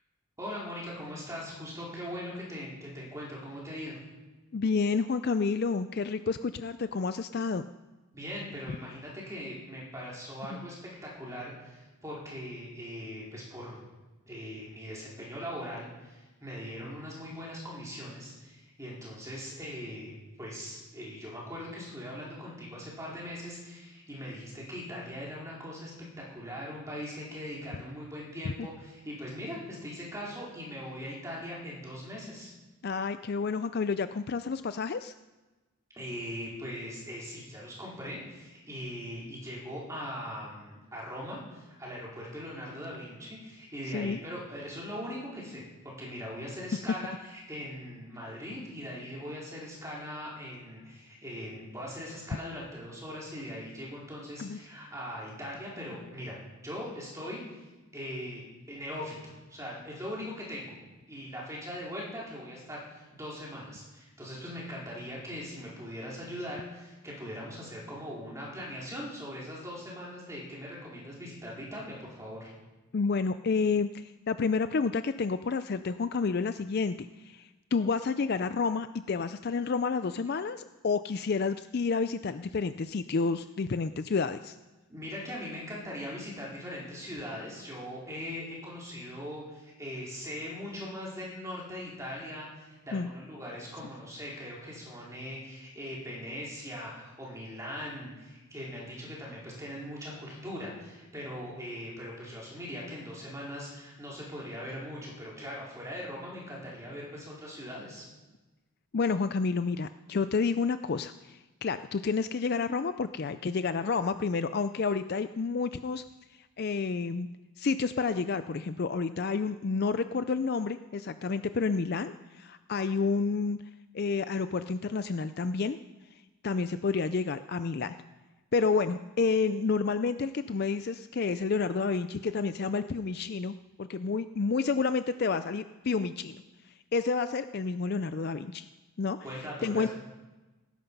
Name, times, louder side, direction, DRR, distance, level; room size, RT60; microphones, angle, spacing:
voice 1, 0.4-4.0 8.1-10.8 11.0-13.8 14.3-32.5 35.9-45.6 46.0-56.4 56.6-57.6 57.9-58.4 58.7-60.8 61.1-72.5 84.9-108.1 139.2-139.9, equal, 15° right, -5 dB, 4.3 m, -40 dB
voice 2, 4.5-7.7 10.5-10.7 28.6-28.7 32.8-35.1 43.9-44.2 54.4-54.6 72.9-84.6 92.9-93.1 108.9-116.0 116.6-117.3 117.6-123.6 123.9-125.8 126.4-128.0 128.5-136.4 136.9-138.7 139.0-139.2 139.6-139.9, left 4 dB, 45° left, 11 dB, 0.4 m, -30 dB
18.5 x 11.0 x 5.4 m, 1.2 s
head